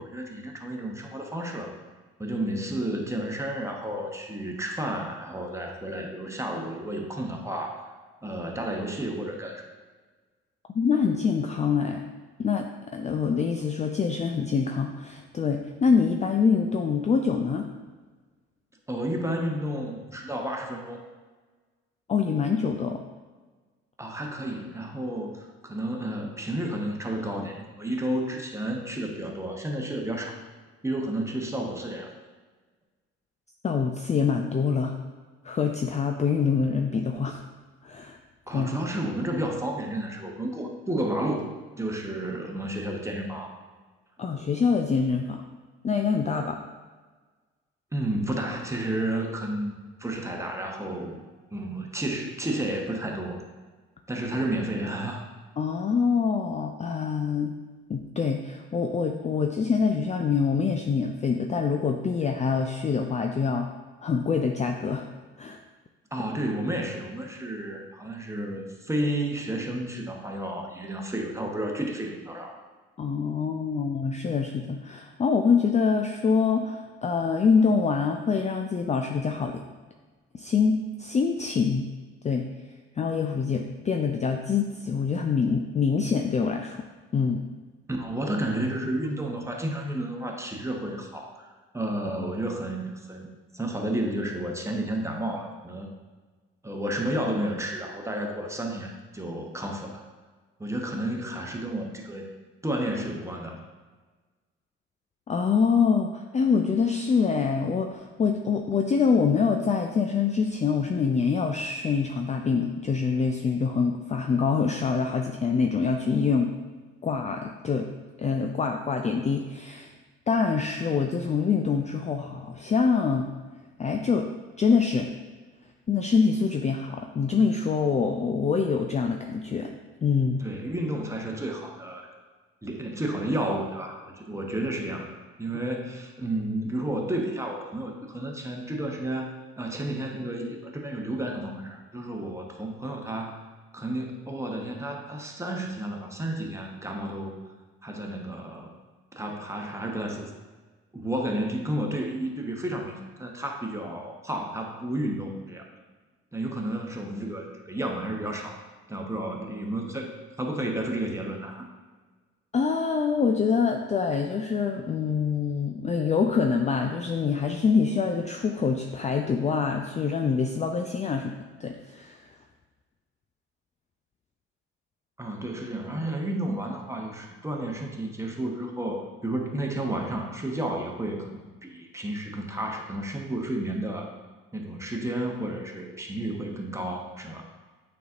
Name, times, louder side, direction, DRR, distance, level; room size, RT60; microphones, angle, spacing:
voice 1, 0.0-1.7 2.2-7.8 8.2-9.6 18.9-21.0 24.0-30.3 30.8-32.1 38.5-41.5 41.7-43.5 47.9-51.2 51.5-53.4 54.1-55.2 66.1-72.6 87.9-93.3 93.5-95.9 96.6-100.0 100.6-102.3 102.6-103.6 130.4-132.1 132.6-143.5 143.7-147.4 147.8-148.7 149.1-150.3 150.9-155.7 156.3-158.6 158.9-161.7 175.2-184.1 184.5-187.5, right 1 dB, 10° right, 1 dB, 1.1 m, -31 dB
voice 2, 10.7-12.0 12.4-12.7 12.9-17.7 22.1-23.0 33.6-35.0 35.4-37.4 37.8-38.2 38.5-38.7 44.2-45.4 45.8-46.6 55.6-57.5 57.9-63.7 64.0-65.1 65.4-65.6 73.0-79.6 80.3-81.9 82.2-82.5 83.0-86.8 87.1-87.4 105.3-116.5 117.0-117.9 118.2-119.9 120.3-123.3 123.8-124.3 124.6-125.1 125.9-129.7 130.0-130.4 162.5-171.3 171.6-172.3, left 5 dB, 20° left, 5 dB, 0.4 m, -25 dB
9.1 x 4.2 x 2.5 m, 1.3 s
figure-of-eight pair, 45°, 33 cm